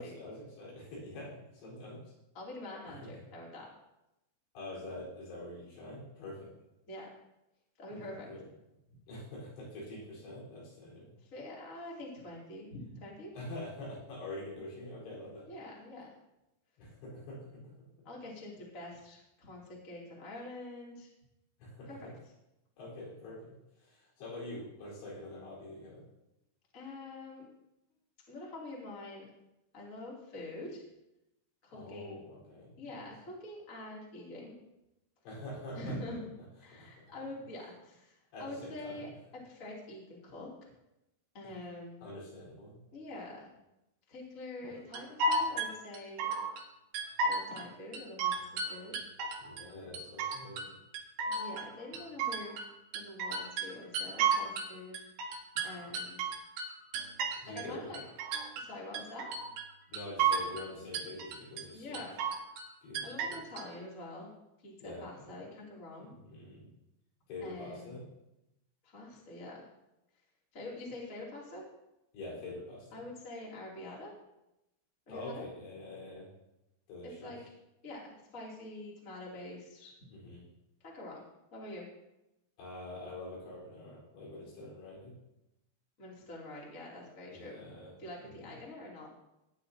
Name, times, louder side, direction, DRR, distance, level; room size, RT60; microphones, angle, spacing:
voice 1, 0.0-2.0 3.0-3.2 4.5-6.5 7.9-8.5 9.1-11.1 13.3-15.5 16.8-17.6 21.6-22.2 22.8-26.0 31.7-33.1 35.2-36.0 36.7-36.9 38.3-39.0 42.0-42.8 44.6-44.8 49.4-50.7 57.4-58.0 59.9-62.2 62.8-63.4 64.8-65.3 66.0-66.7 67.3-68.1 72.1-73.0 75.1-76.3 76.9-77.4 80.1-80.4 82.6-85.1 87.3-87.9 88.2-88.5, left 1 dB, 80° left, -6 dB, 6.8 m, -45 dB
voice 2, 2.3-3.7 6.9-7.1 7.8-8.3 11.2-13.3 15.5-16.1 18.0-21.1 21.9-22.0 26.7-27.5 28.3-29.2 29.7-30.8 31.6-32.1 32.8-34.5 35.8-36.2 36.6-39.1 39.4-40.5 41.3-42.0 42.9-43.5 44.1-46.3 47.2-49.0 51.3-52.5 52.9-55.0 55.6-56.2 57.5-58.0 58.6-59.3 61.7-62.2 63.0-64.3 64.6-66.1 67.4-68.0 68.8-69.6 70.5-71.6 72.9-74.1 75.1-75.5 77.2-77.4 77.8-79.9 80.8-81.2 81.5-81.9 86.0-87.7 88.0-89.1, left 1 dB, 25° left, -4 dB, 2.2 m, -45 dB
sound 1, 44.9-46.6 46.9-47.6 47.9-49.7 49.9-50.7 50.9-52.7 52.9-54.7 54.9-57.7 57.9-58.7 58.9-59.7 59.9-60.7 60.9-61.6 61.9-62.7 62.9-63.6, right 4 dB, 75° right, 3.8 m, -33 dB
18.0 x 10.0 x 2.8 m, 0.90 s
omnidirectional pair, 5.5 m